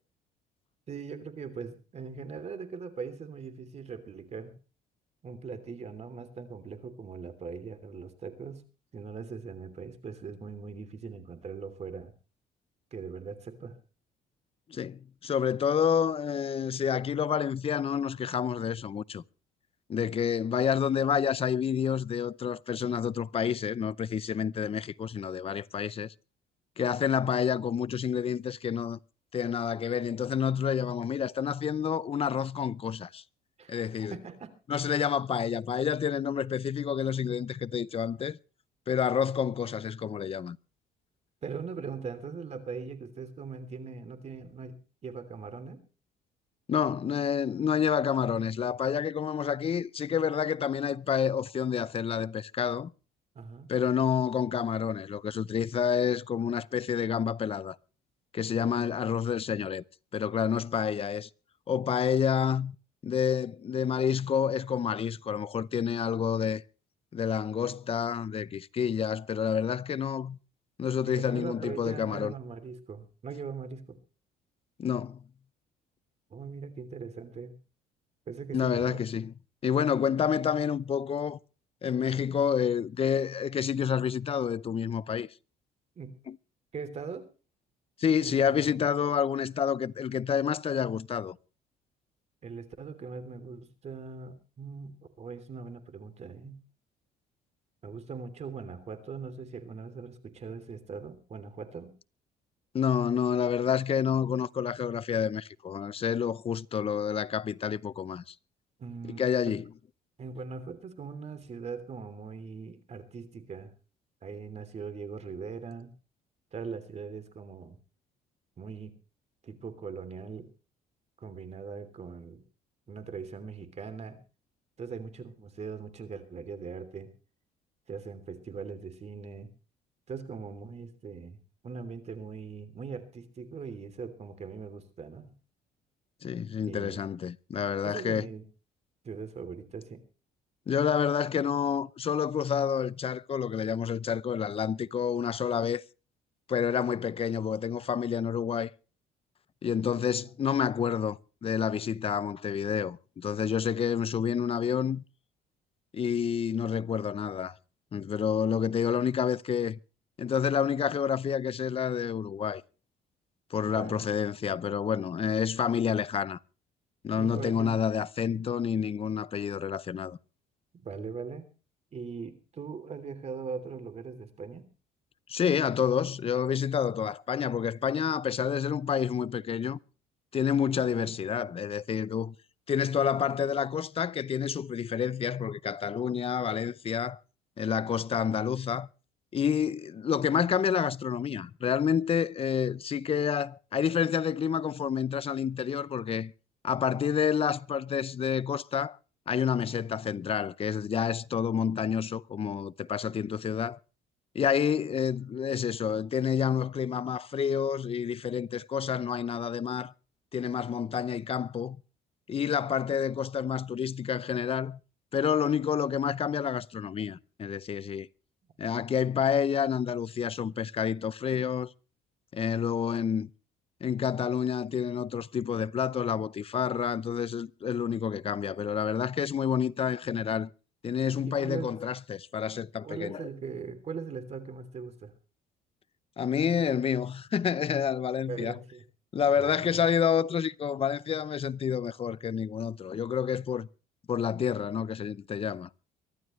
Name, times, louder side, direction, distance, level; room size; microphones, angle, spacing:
voice 1, 0.9-4.5 5.2-8.6 8.9-12.1 12.9-13.8 33.6-34.5 41.4-45.8 53.3-53.7 58.6-58.9 71.0-74.0 76.3-77.6 78.3-79.0 86.0-86.2 86.7-87.3 88.2-88.4 92.4-96.6 97.8-101.9 108.8-109.6 110.2-113.7 114.2-115.9 116.5-117.8 118.6-118.9 119.4-120.5 121.2-122.4 122.9-124.2 124.8-127.1 127.9-129.5 130.1-131.4 131.6-135.3 136.7-137.0 137.8-138.4 139.0-140.0 163.7-164.0 167.2-167.8 170.7-171.5 171.9-174.7 180.8-181.1 231.2-231.7 232.8-235.1 238.3-238.8 239.4-239.8, right 5 dB, 40° right, 3.2 m, -40 dB
voice 2, 14.7-19.2 19.9-26.1 26.8-29.0 29.3-33.2 33.7-34.2 34.7-38.4 38.9-40.6 46.7-52.9 53.7-57.8 58.3-59.8 60.1-61.3 61.7-62.8 63.0-66.6 67.1-70.4 70.8-72.3 74.8-75.2 78.5-79.3 79.6-81.4 81.8-85.3 86.3-86.4 88.0-91.4 102.7-108.3 109.2-109.6 136.2-138.3 140.7-145.8 146.5-148.7 149.6-155.0 155.9-157.5 157.9-159.8 160.2-162.6 163.5-166.4 167.0-170.2 175.3-179.8 180.3-182.3 182.7-187.2 187.6-188.9 189.3-196.3 196.6-199.0 199.3-203.8 204.3-209.9 210.3-211.8 212.3-214.8 215.1-218.1 218.6-221.7 222.3-223.3 223.8-230.5 230.8-233.3 236.2-238.6 239.1-243.7 244.1-245.7, left 8 dB, 35° left, 0.6 m, -29 dB
24.0 x 12.5 x 3.2 m
cardioid pair, 110°, 17 cm